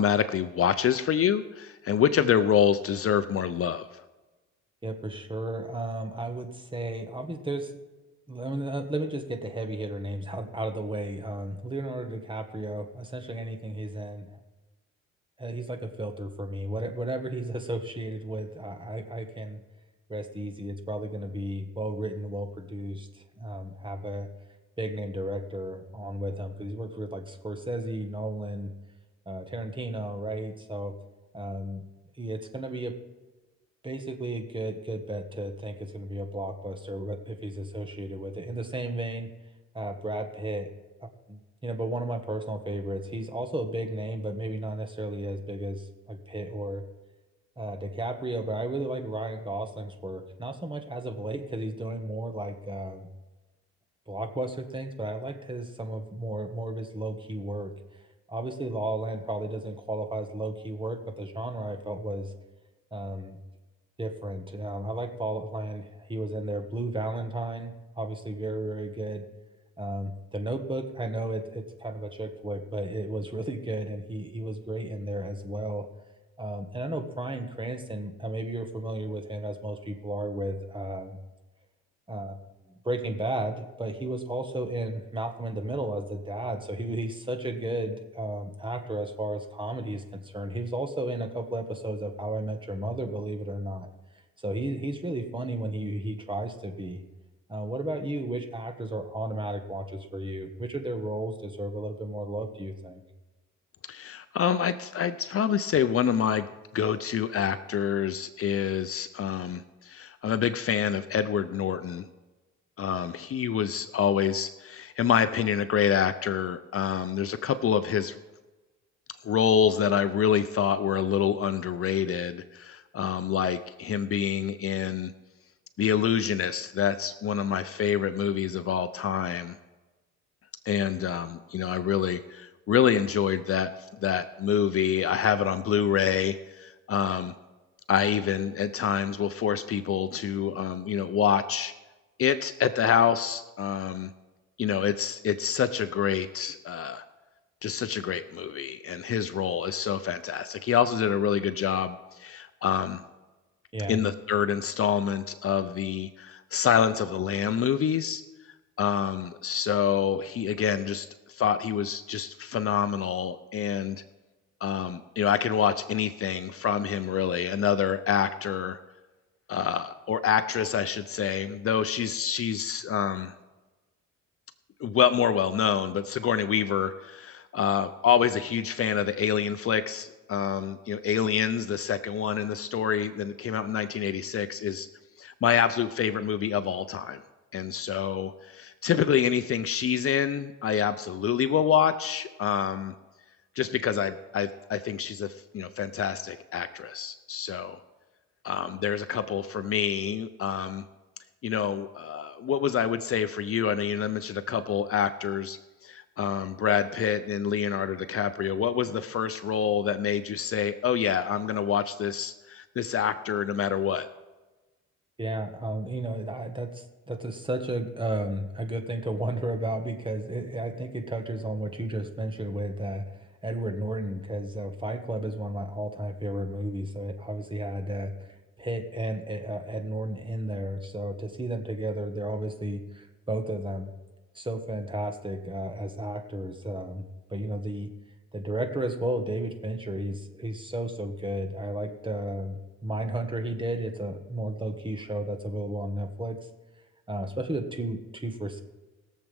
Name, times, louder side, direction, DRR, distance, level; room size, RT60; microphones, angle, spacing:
voice 1, 0.0-4.0 103.9-106.5 106.7-112.0 112.8-118.2 119.2-125.1 125.8-129.5 130.7-137.3 137.9-141.7 142.2-144.1 144.6-147.0 147.6-153.0 153.9-158.2 158.8-164.0 164.6-168.8 169.5-173.3 174.8-184.9 185.2-187.2 187.5-192.9 193.6-197.8 198.4-200.8 201.4-214.1, left 8 dB, 50° left, 12 dB, 0.6 m, -27 dB
voice 2, 4.8-7.7 8.3-14.3 15.4-19.6 20.1-24.3 24.8-28.7 29.2-30.9 31.3-31.8 32.2-32.9 33.8-39.3 39.7-40.7 41.3-46.8 47.6-53.1 54.1-57.7 58.3-62.3 62.9-63.4 64.0-69.2 69.8-75.9 76.4-81.2 82.1-82.4 82.8-93.9 94.4-97.0 97.5-103.0 153.7-154.0 215.2-233.9 234.3-237.0 237.3-237.9 238.3-246.4 247.1-248.6, right 1 dB, 15° right, 5 dB, 1.6 m, -33 dB
21.5 x 7.4 x 3.5 m, 1.2 s
cardioid pair, 90°, 30 cm